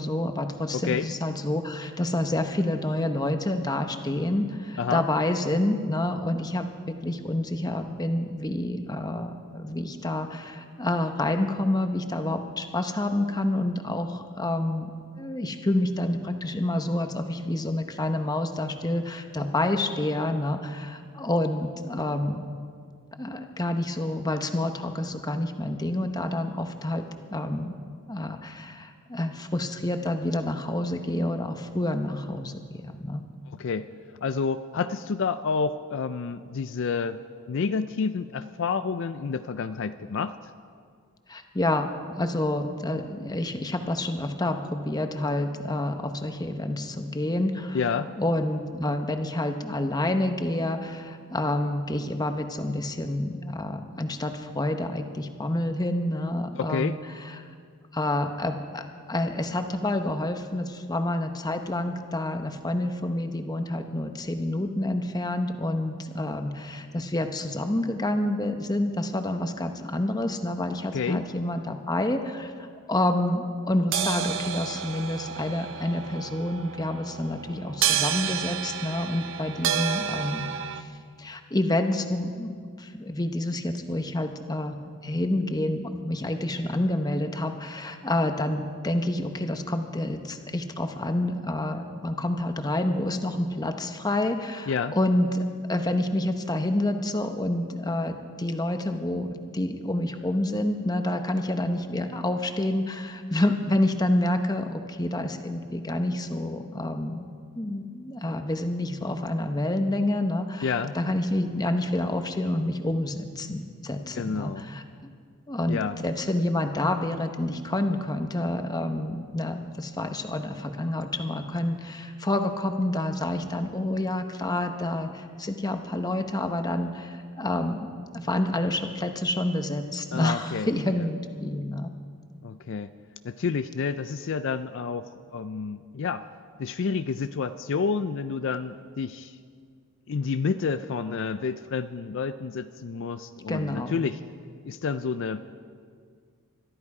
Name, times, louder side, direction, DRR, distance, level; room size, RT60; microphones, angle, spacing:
voice 1, 0.0-22.4 23.2-27.0 27.3-27.7 28.1-33.2 41.3-47.8 48.2-57.4 57.9-80.5 80.7-80.9 81.2-82.5 82.8-95.4 95.7-107.3 107.5-115.1 115.5-131.9 143.5-143.9, left 1 dB, 15° left, 6 dB, 0.9 m, -28 dB
voice 2, 0.7-1.1 4.8-5.0 33.6-33.9 34.2-37.2 37.5-40.3 47.7-48.1 56.6-57.0 70.9-71.2 94.7-94.9 110.6-110.9 114.1-114.6 115.7-116.0 130.1-130.7 132.4-132.9 133.2-136.2 136.6-139.4 140.1-144.2 144.6-145.5, left 5 dB, 55° left, 12 dB, 0.4 m, -29 dB
sound 1, 73.9-80.8, right 9 dB, 60° right, 0.7 m, -30 dB
22.0 x 13.5 x 4.8 m, 2.1 s
head